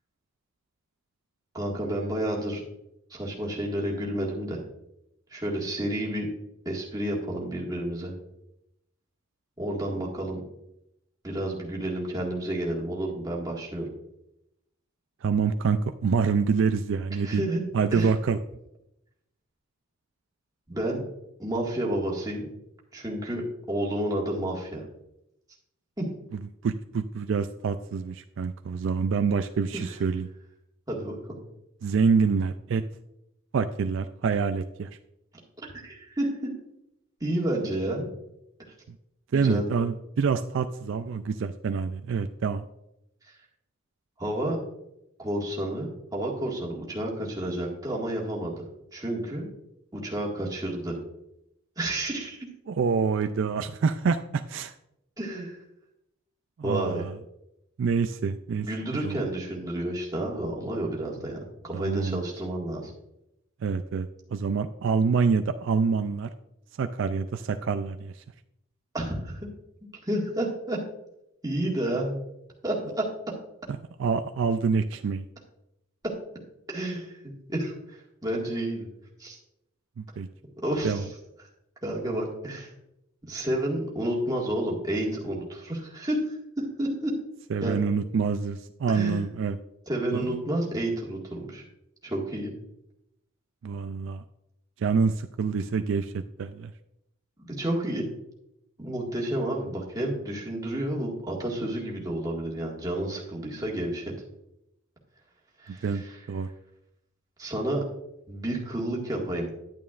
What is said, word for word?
Kanka ben bayağıdır saçma şeylere gülmedim de. Şöyle seri bir espri yapalım birbirimize. Oradan bakalım biraz bir gülelim kendimize gelelim olur mu? Ben başlıyorum. Tamam kanka, umarım güleriz ya, ne diyeyim. Hadi bakalım. Ben mafya babasıyım. Çünkü oğlumun adı Mafya. Bu, bu, bu biraz tatsızmış kanka, o zaman ben başka bir şey söyleyeyim. Hadi bakalım. Zenginler et, fakirler hayalet yer. İyi bence ya. Değil mi? Güzel. Daha, biraz tatsız ama güzel, fena değil. Evet, devam. Hava korsanı, hava korsanı uçağı kaçıracaktı ama yapamadı. Çünkü uçağı kaçırdı. Oydu. Vay. Aa, neyse neyse, güzel. Güldürürken düşündürüyor işte abi. Olay o biraz da ya. Kafayı da Tamam. çalıştırman lazım. Evet evet. O zaman Almanya'da Almanlar, Sakarya'da Sakarlar yaşar. İyi de ha. A- aldın ekmeği. Bence iyiydi. Peki. Devam. Of. Kanka bak. Seven unutmaz oğlum. Eight unutur. Seven Yani unutmaz diyorsun. Anladım. Evet. seven O- unutmaz. Eight unuturmuş. Çok iyi. Valla. Canın sıkıldıysa gevşet derler. Çok iyi. Muhteşem abi. Bak hem düşündürüyor. Bu atasözü gibi de olabilir yani. Canın sıkıldıysa gevşet. Değil mi? Doğru. Sana bir kıllık yapayım.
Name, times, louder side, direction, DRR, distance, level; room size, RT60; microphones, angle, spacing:
voice 1, 1.5-2.6 3.1-4.6 5.3-6.3 6.7-8.2 9.6-10.4 11.2-13.9 17.2-17.6 17.9-18.1 20.7-21.0 21.4-22.5 22.9-24.8 26.0-26.1 29.7-29.8 30.9-31.4 35.7-36.5 37.2-38.1 39.3-39.7 43.2-43.3 44.2-44.6 45.2-48.6 48.9-49.5 49.9-51.0 51.8-52.4 55.2-55.6 56.6-57.1 58.6-61.4 61.6-62.9 68.9-69.5 70.0-70.8 71.4-72.2 72.6-73.0 76.7-77.2 77.5-78.9 79.2-79.4 80.6-81.0 81.8-82.7 83.3-87.1 87.6-87.8 88.9-89.2 89.9-91.6 92.0-92.5 97.5-98.1 98.8-104.1 105.6-106.2 107.4-107.8 108.3-109.5, right 1 dB, 20° right, -3 dB, 1.8 m, -30 dB
voice 2, 15.2-17.5 17.7-18.4 26.3-30.3 31.8-32.8 33.5-34.9 38.9-39.0 39.3-42.6 52.7-54.7 56.6-57.1 57.8-59.2 61.7-62.2 63.6-66.3 66.8-68.2 74.0-75.3 80.0-80.3 80.8-81.1 87.5-89.6 90.1-90.4 93.6-94.2 94.8-96.7 105.7-106.5, right 5 dB, 65° right, 9 dB, 0.3 m, -26 dB
10.5 x 9.3 x 2.5 m, 0.83 s
head